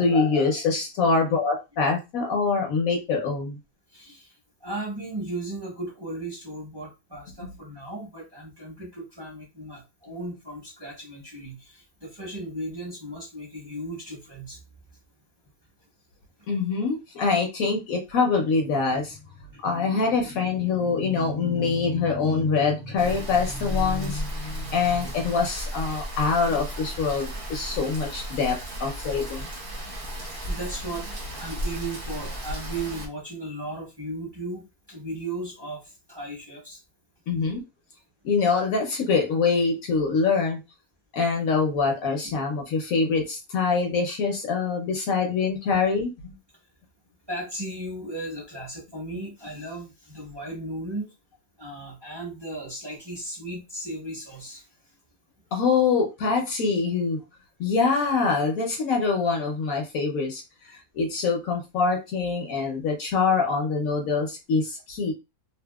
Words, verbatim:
Do you use a store-bought pasta or make your own? I've been using a good quality store bought pasta for now, but I'm tempted to try making my own from scratch eventually. The fresh ingredients must make a huge difference. Mm-hmm. I think it probably does. I had a friend who, you know, made her own red curry pasta once, and it was uh, out of this world. With so much depth of flavor. That's what I'm aiming for. I've been watching a lot of YouTube videos of Thai chefs. Mm-hmm. You know, that's a great way to learn. And uh, what are some of your favorite Thai dishes uh, beside green curry? Patsy U is a classic for me. I love the white noodles uh, and the slightly sweet savory sauce. Oh, Patsy, you. Yeah, that's another one of my favorites. It's so comforting, and the char on the noodles is key.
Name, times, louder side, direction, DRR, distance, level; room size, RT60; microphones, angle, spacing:
voice 1, 0.0-3.6 7.4-7.5 16.5-19.2 19.6-29.5 37.3-37.6 38.2-40.6 41.1-46.3 55.5-57.2 57.6-60.4 60.7-65.1, left 4 dB, 65° left, 2 dB, 1.0 m, -24 dB
voice 2, 3.9-14.6 19.5-19.6 30.4-31.1 31.4-36.8 42.2-42.3 47.3-51.1 51.6-54.7, right 1 dB, 20° right, -3 dB, 0.9 m, -36 dB
Rain, 23.0-33.1, equal, 40° right, 1.0 m, -34 dB
2.7 x 2.7 x 2.2 m, 0.25 s
omnidirectional pair, 1.7 m